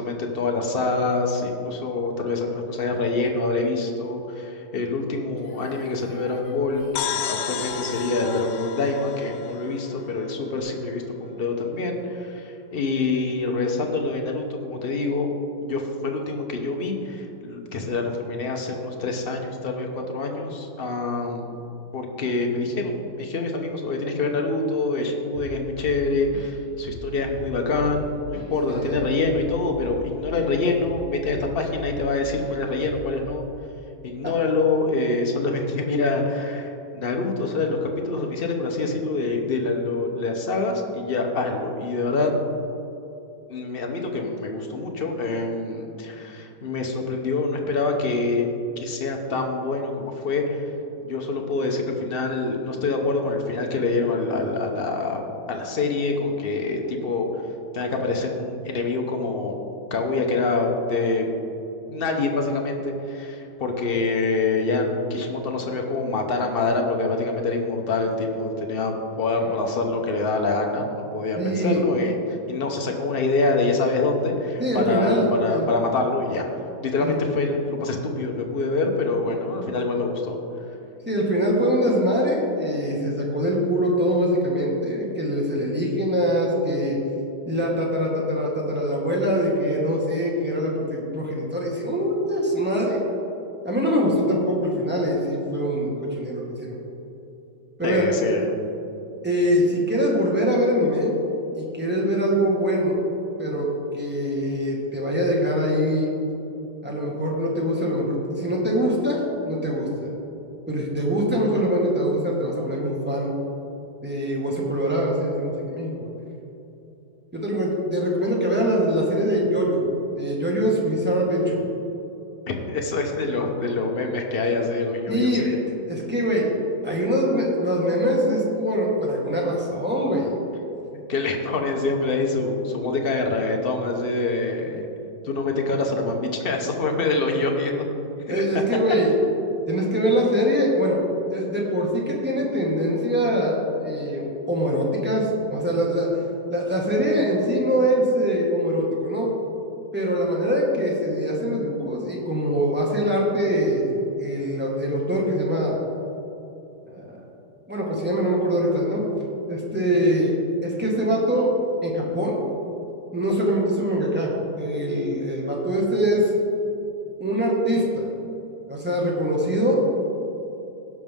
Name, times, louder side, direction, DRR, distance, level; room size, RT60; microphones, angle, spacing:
voice 1, 0.0-15.3 15.6-21.5 21.9-33.4 34.0-42.3 43.5-48.4 48.8-50.7 51.0-55.2 55.5-57.3 57.7-59.6 59.9-61.3 61.9-72.2 72.5-76.4 76.8-80.4 97.8-98.5 122.5-125.5 131.1-134.9 135.2-137.7 138.3-138.4, left 3 dB, 40° left, 3 dB, 1.0 m, -25 dB
Female singing, 5.4-8.6 10.6-10.7, left 4 dB, 20° left, 1.4 m, -39 dB
sound 1, 7.0-10.6, left 9 dB, 85° left, 1.3 m, -32 dB
Drum kit / Drum, 25.3-25.6 25.8-26.6 26.8-27.1 27.3-30.5 30.8-32.1 32.3-32.5 32.8-33.2, left 1 dB, 25° right, 2.7 m, -38 dB
voice 2, 28.5-29.1 34.2-34.3 71.4-71.8 74.6-75.7 77.0-77.1 81.1-87.0 87.5-93.0 93.6-96.8 97.8-98.1 99.2-101.2 101.5-103.0 103.4-103.7 103.9-106.1 106.8-110.1 110.7-113.3 114.0-115.9 117.3-119.9 120.1-121.6 125.1-125.6 125.9-126.5 126.8-130.3 138.3-139.1 139.7-141.0 141.3-146.1 146.5-149.3 149.9-155.8 156.9-157.2 157.7-159.0 159.5-160.3 160.6-161.5 161.8-162.4 163.1-166.3 167.2-168.1 168.7-169.8, equal, 5° right, -4 dB, 1.7 m, -23 dB
16.5 x 6.1 x 3.7 m, 2.9 s
omnidirectional pair, 1.9 m